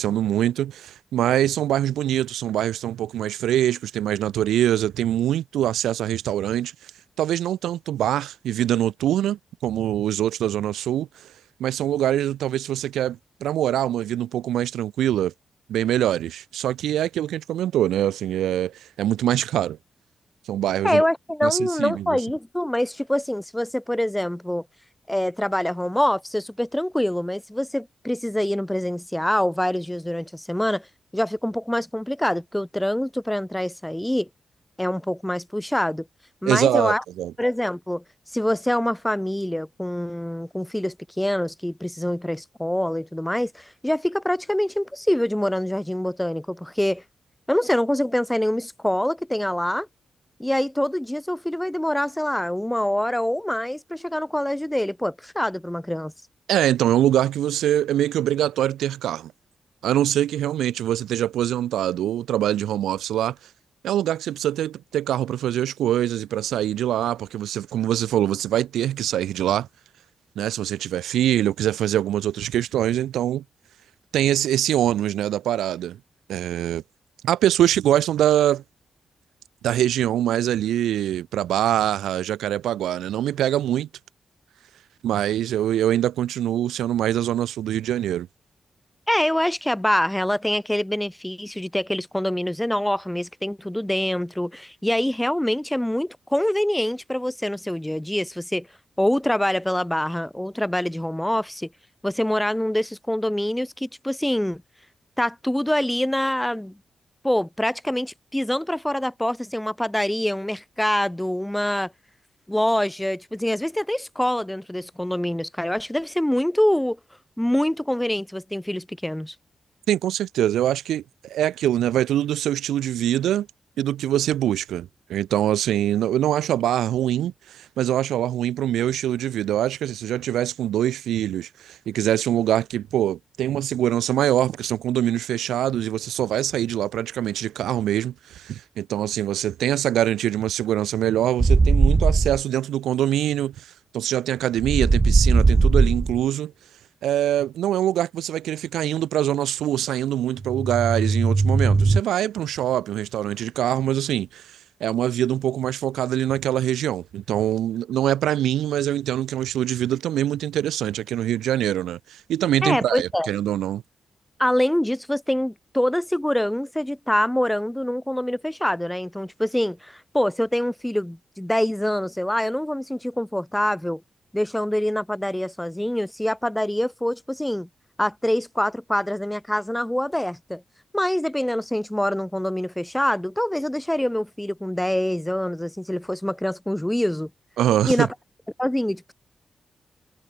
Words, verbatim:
muito, mas são bairros bonitos, são bairros que estão um pouco mais frescos, tem mais natureza, tem muito acesso a restaurante, talvez não tanto bar e vida noturna, como os outros da Zona Sul, mas são lugares, talvez, se você quer para morar uma vida um pouco mais tranquila, bem melhores. Só que é aquilo que a gente comentou, né? Assim, é, é muito mais caro. São bairros É, eu acho que não, não acessíveis, só assim. isso, mas tipo assim, se você, por exemplo, é, trabalha home office, é super tranquilo, mas se você precisa ir no presencial vários dias durante a semana, já fica um pouco mais complicado, porque o trânsito para entrar e sair é um pouco mais puxado. Mas eu acho, Exato, que, exato. por exemplo, se você é uma família com, com filhos pequenos que precisam ir para a escola e tudo mais, já fica praticamente impossível de morar no Jardim Botânico, porque eu não sei, eu não consigo pensar em nenhuma escola que tenha lá. E aí, todo dia, seu filho vai demorar, sei lá, uma hora ou mais pra chegar no colégio dele. Pô, é puxado pra uma criança. É, então é um lugar que você é meio que obrigatório ter carro. A não ser que realmente você esteja aposentado ou trabalhe de home office lá, é um lugar que você precisa ter, ter carro para fazer as coisas e para sair de lá, porque você, como você falou, você vai ter que sair de lá, né? Se você tiver filho ou quiser fazer algumas outras questões, então tem esse, esse ônus, né, da parada. É, há pessoas que gostam da, da região mais ali para Barra, Jacarepaguá, né? Não me pega muito, mas eu, eu ainda continuo sendo mais da zona sul do Rio de Janeiro. É, eu acho que a Barra, ela tem aquele benefício de ter aqueles condomínios enormes que tem tudo dentro. E aí realmente é muito conveniente para você no seu dia a dia, se você ou trabalha pela Barra ou trabalha de home office, você morar num desses condomínios que, tipo assim, tá tudo ali na, pô, praticamente pisando para fora da porta, assim, uma padaria, um mercado, uma loja, tipo assim, às vezes tem até escola dentro desses condomínios, cara. Eu acho que deve ser muito, muito conveniente se você tem filhos pequenos. Sim, com certeza. Eu acho que é aquilo, né? Vai tudo do seu estilo de vida e do que você busca. Então, assim, não- eu não acho a Barra ruim, mas eu acho ela ruim pro meu estilo de vida. Eu acho que assim, se eu já tivesse com dois filhos e quisesse um lugar que, pô, tem uma segurança maior, porque são condomínios fechados e você só vai sair de lá praticamente de carro mesmo. Então, assim, você tem essa garantia de uma segurança melhor, você tem muito acesso dentro do condomínio. Então, você já tem academia, tem piscina, tem tudo ali incluso. É, não é um lugar que você vai querer ficar indo para a Zona Sul, saindo muito para lugares em outros momentos. Você vai para um shopping, um restaurante de carro, mas assim, é uma vida um pouco mais focada ali naquela região. Então, n- não é para mim, mas eu entendo que é um estilo de vida também muito interessante aqui no Rio de Janeiro, né? E também tem É, pois praia, é. querendo ou não. Além disso, você tem toda a segurança de estar morando num condomínio fechado, né? Então, tipo assim, pô, se eu tenho um filho de dez anos, sei lá, eu não vou me sentir confortável deixando ele ir na padaria sozinho se a padaria for, tipo assim, a três, quatro quadras da minha casa na rua aberta. Mas, dependendo se a gente mora num condomínio fechado, talvez eu deixaria o meu filho com dez anos, assim, se ele fosse uma criança com juízo, Aham. ir na padaria sozinho, tipo,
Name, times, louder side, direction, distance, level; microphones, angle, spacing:
voice 1, 0.0-6.9 7.2-11.3 11.6-15.3 15.7-19.8 20.5-21.0 21.4-22.2 36.4-37.3 56.5-59.3 59.8-63.3 63.8-69.7 70.4-73.4 74.1-76.0 76.3-76.8 77.2-78.6 79.6-83.9 85.0-88.3 119.9-123.5 123.8-146.5 147.0-163.8 187.6-188.1, right 11 dB, 90° right, 2.8 m, -24 dB
voice 2, 20.8-24.6 25.1-30.8 31.1-34.3 34.8-36.0 36.4-37.0 37.4-38.0 38.3-47.0 47.5-49.9 50.4-56.1 89.1-98.7 99.0-101.7 102.0-104.6 105.2-106.8 107.2-111.9 112.5-117.0 117.4-119.3 162.6-163.3 164.4-174.0 174.3-177.7 178.0-180.6 180.9-187.3 187.8-188.1 188.6-189.1, left 1 dB, 10° left, 2.3 m, -25 dB
sound 1, 141.4-142.4 144.6-146.2 150.4-152.0, right 3 dB, 40° right, 0.5 m, -18 dB
supercardioid pair, 50°, 0 cm